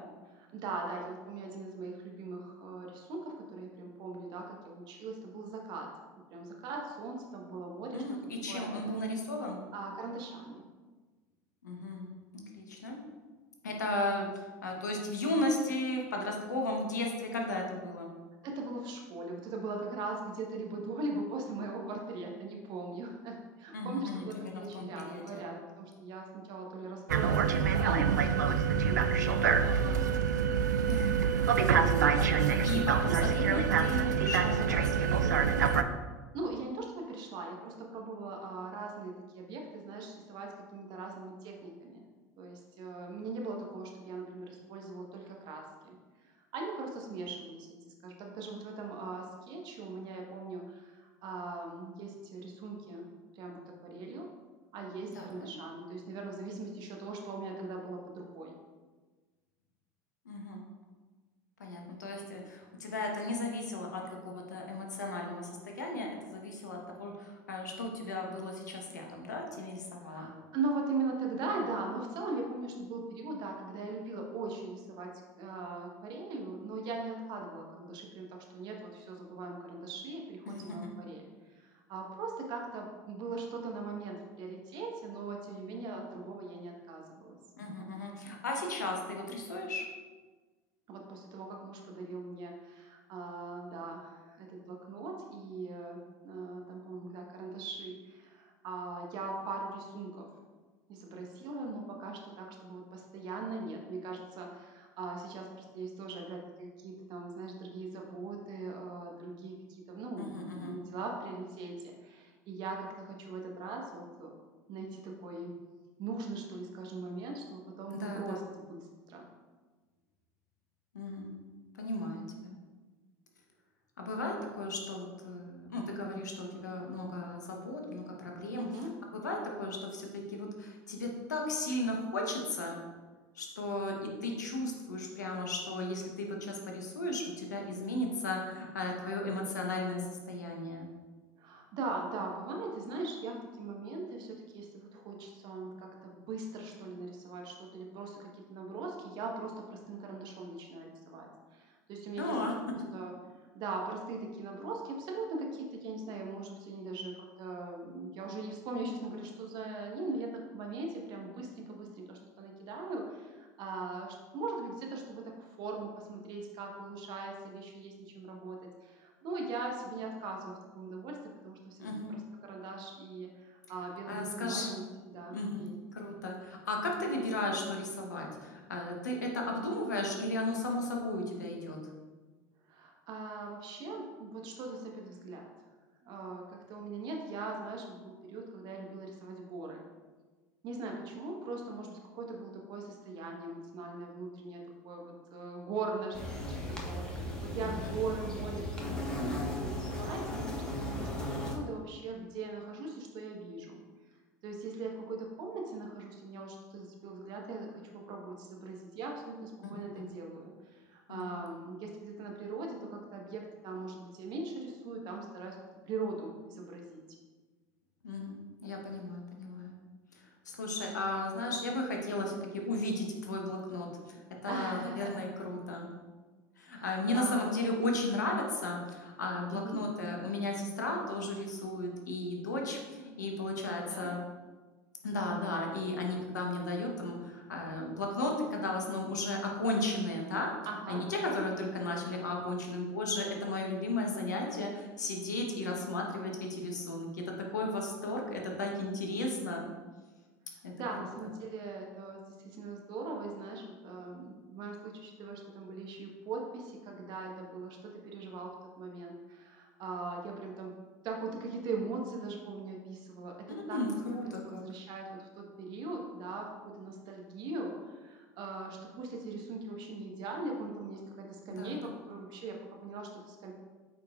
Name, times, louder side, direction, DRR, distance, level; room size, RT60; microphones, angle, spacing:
voice 1, 0.3-5.9 6.3-8.2 8.5-8.9 9.7-10.6 18.4-30.1 36.3-42.1 42.4-46.0 46.2-47.7 48.0-53.1 53.3-54.3 54.7-58.5 70.0-81.3 81.5-87.4 90.9-100.3 100.9-114.3 114.7-115.5 116.0-119.2 128.5-128.9 141.4-153.1 153.5-175.7 182.7-185.5 186.0-189.8 190.6-196.3 196.7-201.1 201.4-203.8 204.4-215.6 215.8-217.0 224.5-225.1 226.7-227.5 229.5-229.8 233.9-234.1 240.6-241.0 250.7-260.7 261.0-264.0 264.4-273.5, right 3 dB, 50° right, 1 dB, 1.3 m, -40 dB
voice 2, 7.9-9.6 11.6-13.0 13.6-14.3 14.6-18.1 23.7-25.4 30.9-31.2 31.7-35.2 55.1-55.3 60.2-60.7 61.6-70.3 80.5-80.9 87.6-89.8 110.2-110.8 117.9-118.4 120.9-121.4 121.8-122.6 124.0-128.7 129.1-132.8 133.4-140.9 152.2-152.5 171.8-172.2 174.1-174.8 175.3-181.8 197.6-197.9 209.6-210.1 211.1-211.4 218.0-219.7 220.6-225.9 226.6-234.2 235.0-240.5 240.9-249.7 250.6-250.7 263.7-264.6 271.6-271.8, left 2 dB, 80° left, 1 dB, 1.0 m, -35 dB
sound 1, 27.1-35.8, right 7 dB, 80° right, 0.4 m, -26 dB
sound 2, 196.1-201.5, left 1 dB, 10° left, 1.4 m, -36 dB
8.5 x 4.6 x 2.5 m, 1.3 s
figure-of-eight pair, 75°, 9 cm